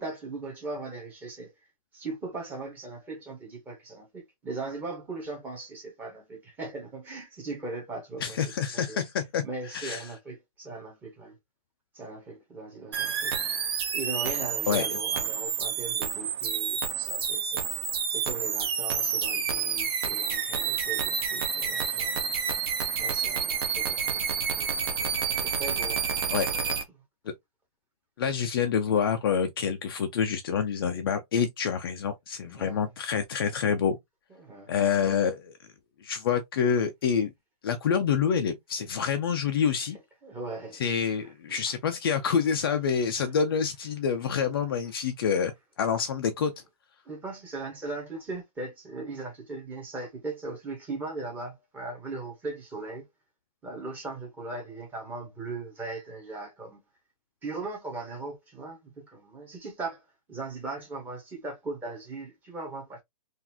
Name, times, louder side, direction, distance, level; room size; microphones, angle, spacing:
voice 1, 0.0-1.5 1.9-9.0 9.4-11.4 11.9-13.4 13.9-17.6 18.1-22.3 23.0-25.2 25.4-26.0 26.3-26.5 26.9-27.0 32.5-32.9 34.4-34.8 40.2-40.8 41.2-41.3 43.2-43.3 47.0-53.1 53.6-56.8 57.4-63.0, right 3 dB, 10° right, 1.0 m, -39 dB
voice 2, 8.2-9.4 9.7-10.0 14.7-14.9 26.3-26.5 28.2-34.0 34.7-35.6 36.0-37.3 37.6-40.0 40.8-46.5, left 7 dB, 35° left, 0.5 m, -27 dB
sound 1, 12.9-26.8, right 7 dB, 40° right, 0.9 m, -29 dB
4.0 x 2.6 x 2.8 m
hypercardioid pair, 175°, 20 cm